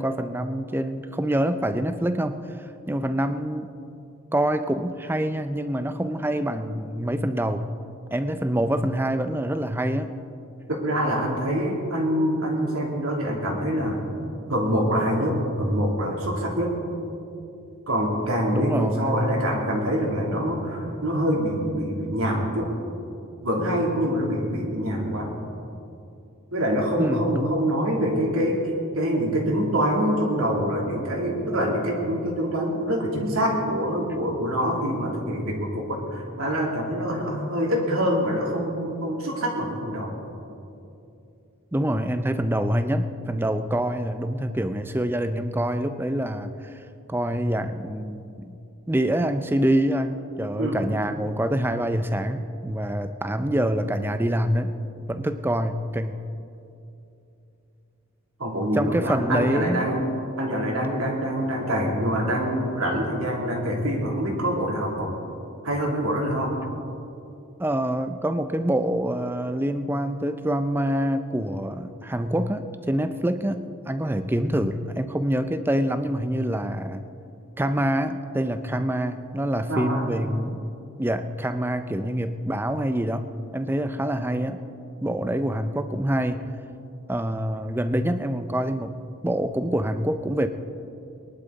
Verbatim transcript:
coi phần năm trên, không nhớ nó phải trên Netflix không, nhưng mà phần năm coi cũng hay nha, nhưng mà nó không hay bằng mấy phần đầu. Em thấy phần một với phần hai vẫn là rất là hay á. Thực ra là anh thấy anh anh xem phim đó thì anh cảm thấy là phần một là hay nhất, phần một là xuất sắc nhất, còn càng đi phần sau anh lại càng cảm thấy rằng là nó nó hơi bị bị, bị nhàm một chút, vẫn hay nhưng mà nó bị bị, bị nhàm quá, với lại nó không ừ. không không nói về cái cái cái, cái những cái tính toán trong đầu, là những cái tức là những cái những cái tính toán rất là chính xác của của, của nó khi mà thực hiện việc của cuộc mình, anh là cảm thấy nó, nó hơi ít hơn và nó không không xuất sắc bằng phần đầu. Đúng rồi, em thấy phần đầu hay nhất. Phần đầu coi là đúng theo kiểu ngày xưa gia đình em coi, lúc đấy là coi dạng đĩa anh, xê đê anh, trời ơi, cả nhà ngồi coi tới hai ba giờ sáng, và tám giờ là cả nhà đi làm đấy, vẫn thức coi kênh. Trong cái phần anh, đấy anh đang anh giờ này đang đang đang đang cày, nhưng mà đang rảnh thời gian đang cày phim, không biết có bộ nào không hay hơn cái bộ đó được không? Ờ, có một cái bộ uh, liên quan tới drama của Hàn Quốc á, trên Netflix á, anh có thể kiếm thử. Em không nhớ cái tên lắm nhưng mà hình như là Karma, tên là Karma. Nó là phim về dạ Karma, kiểu như nghiệp báo hay gì đó. Em thấy là khá là hay á. Bộ đấy của Hàn Quốc cũng hay. uh, Gần đây nhất em còn coi thêm một bộ cũng của Hàn Quốc, cũng về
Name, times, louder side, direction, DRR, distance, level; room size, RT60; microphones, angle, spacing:
voice 1, 0.0-2.4 2.9-3.7 4.3-7.7 8.1-10.1 18.5-19.3 27.0-27.7 41.7-46.7 47.1-48.6 48.9-56.1 58.8-59.8 67.6-77.1 77.6-80.6 81.0-84.6 85.0-86.5 87.1-90.5, right 1 dB, 10° right, 9 dB, 0.5 m, -26 dB
voice 2, 10.7-14.0 14.5-16.8 17.9-22.7 23.4-25.3 26.5-28.7 28.9-40.1 50.6-50.8 58.4-60.1 60.4-65.2 65.6-66.5 79.7-80.1, equal, 70° right, -2 dB, 3.0 m, -25 dB
22.5 x 11.5 x 4.0 m, 2.7 s
head